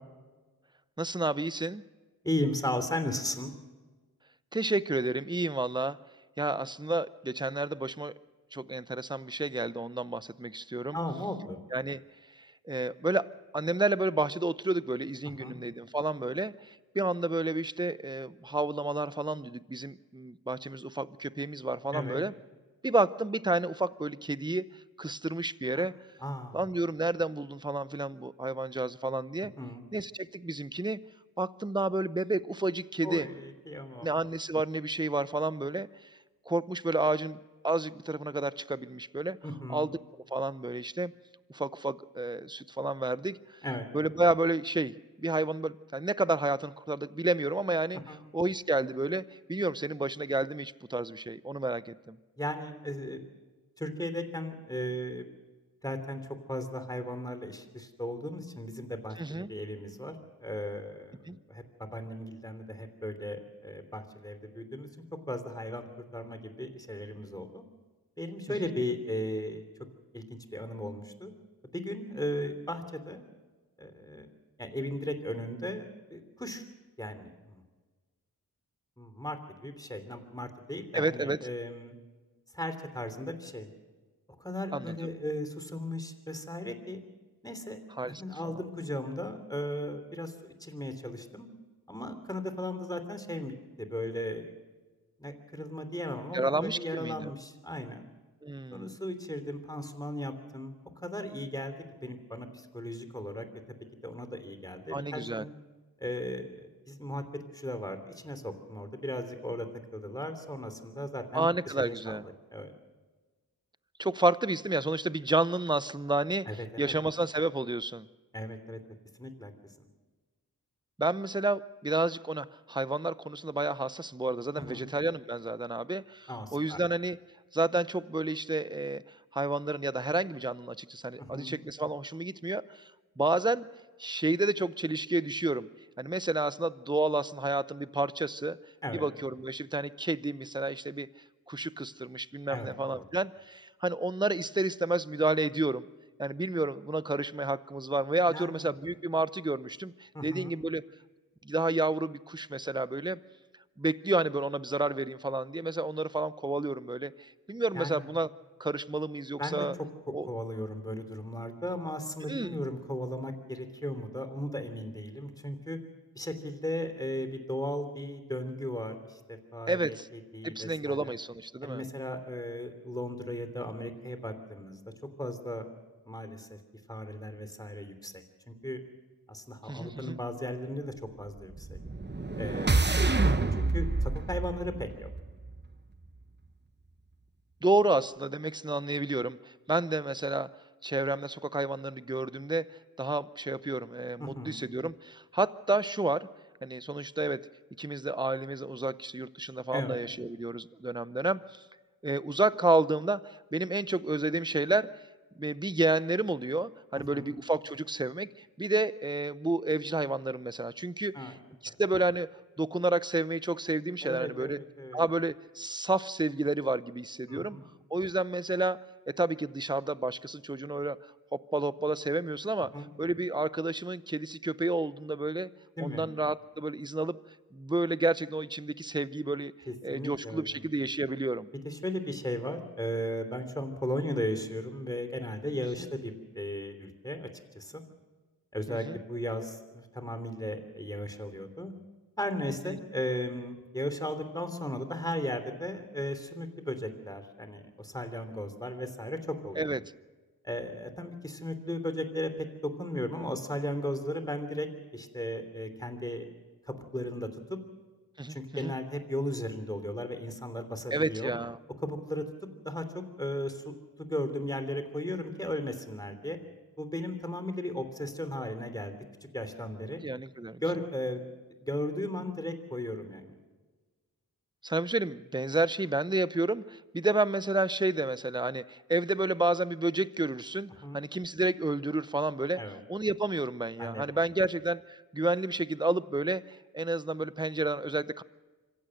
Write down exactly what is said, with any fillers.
Nasılsın abi, iyisin? İyiyim, sağ ol. Sen nasılsın? Teşekkür ederim, iyiyim valla. Ya, aslında geçenlerde başıma çok enteresan bir şey geldi, ondan bahsetmek istiyorum. A, ne oldu? Yani, eee, böyle, annemlerle, böyle, bahçede oturuyorduk, böyle, Hı izin hı. günümdeydim falan, böyle. Bir anda, böyle, bir, işte, eee, havlamalar falan duyduk. Bizim, ımm, bahçemizde ufak bir köpeğimiz var falan, Evet. böyle. Bir baktım, bir tane ufak, böyle, kediyi kıstırmış bir yere. A! "Lan," diyorum, "nereden buldun?" falan filan bu hayvancağızı falan Hı diye. hı. Neyse çektik bizimkini. Baktım daha, böyle, bebek, ufacık kedi. Oy, Ne kıyamam. annesi var ne bir şey var falan böyle. Korkmuş böyle ağacın azıcık bir tarafına kadar çıkabilmiş böyle. Hı hı. Aldık bunu falan böyle işte. Ufak ufak, eee, süt falan verdik. Evet. Böyle bayağı böyle şey, bir hayvanın böyle yani ne kadar hayatını kurtardık bilemiyorum ama Hı yani hı. o his geldi böyle. Bilmiyorum senin başına geldi mi hiç bu tarz bir şey? Onu merak ettim. Yani, eee, Türkiye'deyken, eee, zaten çok fazla hayvanlarla içli dışlı olduğumuz için bizim de Hı bahçeli hı. bir evimiz var. Eee, Hı hı. hep babaannemgillerle de hep böyle, eee, bahçeli evde büyüdüğümüz için çok fazla hayvan kurtarma gibi şeylerimiz oldu. Benim Hı şöyle hı. bir, eee, çok ilginç bir anım olmuştu. Bir gün, eee, bahçede, eee, yani evin direkt önünde, eee, kuş yani, ımm martı gibi bir şey. Nam martı değil de, Evet, hani, evet. emm, serçe tarzında bir şey. O kadar böyle, Anladım. eee, susamış vesaire ki neyse hemen Halsiz aldım falan. kucağımda, eee, biraz su içirmeye çalıştım ama kanadı falan da zaten şeymişti, böyle, ne kırılma diyemem ama böyle Yaralanmış gibi miydi? yaralanmış. Aynen. Sonra Hımm. su içirdim, pansuman yaptım. O kadar iyi geldi ki benim bana psikolojik olarak ve tabii ki de ona da iyi geldi. A, ne Birkaç güzel. gün, eee, bizim muhabbet kuşu da vardı. İçine soktum orada. Birazcık orada takıldılar. Sonrasında A, zaten ne kadar dışarıya güzel. saldık. Evet. Çok farklı bir his değil mi? Ya, sonuçta bir canlının aslında, hani, Evet, evet. yaşamasına sebep oluyorsun. Evet, evet, evet. Kesinlikle haklısın. Ben mesela birazcık ona hayvanlar konusunda bayağı hassasım bu arada. Hı Zaten hı. vejetaryenim ben zaten abi. A, O süper. yüzden, hani, zaten çok böyle, işte, eee, hayvanların ya da herhangi bir canlının açıkçası, hani, Hı acı hı. çekmesi falan hoşuma gitmiyor. Bazen şeyde de çok çelişkiye düşüyorum. Hani, mesela aslında doğal aslında hayatın bir parçası. Bir Evet, bakıyorum, böyle, işte, bir tane kedi mesela, işte, bir kuşu kıstırmış bilmem ne evet, falan doğru. filan. Hani, onlara ister istemez müdahale ediyorum. Yani, bilmiyorum buna karışmaya hakkımız var mı? Veya atıyorum Yani. mesela büyük bir martı görmüştüm. Hı Dediğin hı. gibi böyle daha yavru bir kuş mesela böyle, bekliyor, hani, ben ona bir zarar vereyim falan diye. Mesela onları falan kovalıyorum böyle. Bilmiyorum mesela Yani. buna karışmalı mıyız Ben de yoksa çok ko o kovalıyorum böyle durumlarda ama aslında Hımm. bilmiyorum kovalamak gerekiyor mu da, onu da emin değilim. Çünkü bir şekilde, eee, bir doğal bir döngü var. İşte fare, Evet. kedi Hepsine engel vesaire. olamayız sonuçta, değil Hani, mi? mesela, eee, Londra ya da Amerika'ya baktığımızda çok fazla maalesef ki fareler vesaire yüksek. Çünkü aslında ha Hı hı, hı Avrupa'nın hı. bazı yerlerinde de çok fazla yüksek. Eee, çünkü sokak hayvanları pek yok. Doğru aslında, demek istediğini anlayabiliyorum. Ben de mesela çevremde sokak hayvanlarını gördüğümde daha şey yapıyorum, eee, Hı mutlu hı. hissediyorum. Hatta şu var, hani, sonuçta evet, ikimiz de ailemizden uzak, işte, yurt dışında falan da Evet. yaşayabiliyoruz dönem dönem. Eee, uzak kaldığımda benim en çok özlediğim şeyler, eee, bir yeğenlerim oluyor. Hı Hani, böyle bir hı. ufak çocuk sevmek. Bir de, eee, bu evcil hayvanlarım mesela. Çünkü A, ikisi süper. de böyle, hani, dokunarak sevmeyi çok sevdiğim şeyler. Evet, Hani, böyle evet, evet. daha böyle saf sevgileri var gibi Hı hissediyorum. hı. O yüzden mesela, e, tabii ki dışarıda başkasının çocuğunu öyle hoppala hoppala sevemiyorsun Hı ama hı. böyle bir arkadaşımın kedisi, köpeği olduğunda böyle Değil mi? ondan rahatlıkla böyle izin alıp böyle gerçekten o içimdeki sevgiyi böyle, eee, Kesinlikle coşkulu bir öyle. şekilde yaşayabiliyorum. Bir de şöyle bir şey var. Eee, ben şu an Polonya'da yaşıyorum ve genelde Hı hı. yağışlı bir, eee, ülke açıkçası. Hı hı. Özellikle bu yaz tamamıyla yağış alıyordu. Her Hı hı. neyse, emm, yağış aldıktan sonra da her yerde de, eee, sümüklü böcekler, hani, o salyangozlar vesaire çok oluyor. Evet. Eee, tabii ki sümüklü böceklere pek dokunmuyorum ama o salyangozları ben direkt, işte, eee, kendi kabuklarında tutup Hı hı. çünkü Hı hı. genelde hep yol üzerinde oluyorlar ve insanlar Evet basabiliyor. ya. O kabukları tutup daha çok, eee, su su gördüğüm yerlere koyuyorum ki ölmesinler diye. Bu benim tamamıyla bir obsesyon hâline geldi küçük yaştan beri. Hadi ya, ne kadar Gör güzel. eee, gördüğüm an direkt koyuyorum yani. Sana bir şey söyleyeyim mi? Benzer şeyi ben de yapıyorum. Bir de ben mesela şey de mesela, hani, evde böyle bazen bir böcek görürsün, Hı hı. hani, kimisi direkt öldürür falan böyle. Evet, Onu yapamıyorum ben ben ya. de Hani, ben yapamıyorum. gerçekten güvenli bir şekilde alıp böyle en azından böyle pencereden özellikle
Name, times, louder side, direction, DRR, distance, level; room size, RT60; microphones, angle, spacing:
voice 1, 1.0-1.8 4.5-6.0 6.4-8.1 8.5-11.0 11.7-12.0 12.4-13.3 13.5-22.3 22.8-24.6 25.0-25.9 26.5-29.5 29.9-31.0 31.4-33.3 34.0-36.1 36.5-39.4 39.7-39.9 40.3-41.1 41.5-43.4 43.9-48.0 48.3-52.2 59.2-59.5 61.3-61.4 80.9-81.4 84.7-84.9 88.0-88.1 88.4-88.5 96.3-97.3 98.4-98.9 104.9-105.5 111.3-112.2 114.0-116.5 116.8-118.1 121.0-127.2 127.5-132.9 133.2-133.7 134.0-135.7 136.0-138.6 138.9-141.1 141.5-145.9 146.2-150.8 151.4-153.2 153.8-158.3 158.6-159.7 160.1-160.3 162.2-162.6 169.7-170.1 170.4-171.8 179.7-180.2 182.9-183.1 187.6-190.5 190.8-192.7 193.0-196.3 196.6-197.4 197.8-201.6 202.0-204.9 205.4-211.3 211.6-212.3 212.6-214.6 214.9-217.6 217.9-218.8 219.2-221.0 221.3-222.7 223.0-225.5 225.8-227.2 227.5-231.5 238.7-239.0 242.6-242.8 249.6-249.8 258.2-258.7 260.9-261.6 270.0-270.6 274.6-282.6 282.9-288.2, right 2 dB, 10° right, 16 dB, 0.7 m, -30 dB
voice 2, 2.2-3.5 10.9-11.6 15.4-15.6 21.9-22.2 25.7-25.8 26.2-26.6 29.6-29.9 33.0-34.1 39.4-39.9 43.6-43.9 48.1-48.2 52.4-53.2 53.8-55.3 55.8-64.9 65.3-67.6 68.2-69.6 70.1-71.3 71.7-73.2 73.8-74.3 74.6-75.8 76.1-76.6 77.0-77.6 79.0-81.9 82.5-83.7 84.4-87.0 87.4-91.5 91.9-94.5 95.2-98.0 98.7-100.7 101.0-103.4 104.0-105.5 106.0-107.2 107.5-109.7 109.9-112.2 112.5-112.7 116.5-116.9 118.3-118.8 119.2-119.5 124.5-124.9 126.3-126.8 131.2-131.5 138.8-139.0 142.5-143.0 148.3-148.6 150.1-150.5 157.7-158.1 159.4-159.6 160.3-165.8 166.1-171.1 171.6-174.8 175.2-175.6 176.0-176.6 176.9-178.8 179.3-181.8 182.4-182.8 183.5-185.1 194.2-194.6 199.7-200.0 207.1-207.4 211.1-211.4 211.7-211.8 214.0-215.0 217.3-217.7 222.7-222.9 225.8-226.1 229.7-230.6 231.6-237.3 237.5-237.8 238.5-241.7 242.2-249.7 250.4-256.3 256.7-257.6 258.3-261.3 261.8-262.2 262.6-263.7 264.0-266.4 266.8-270.0 270.6-271.3 271.6-273.3 280.8-281.0 282.6-282.8 283.8-284.2, left 1 dB, 10° left, 8 dB, 3.2 m, -36 dB
sound 1, 181.5-185.7, right 3 dB, 30° right, 1.0 m, -28 dB
25.5 x 16.0 x 6.5 m, 1.3 s
wide cardioid pair, 50°, 37 cm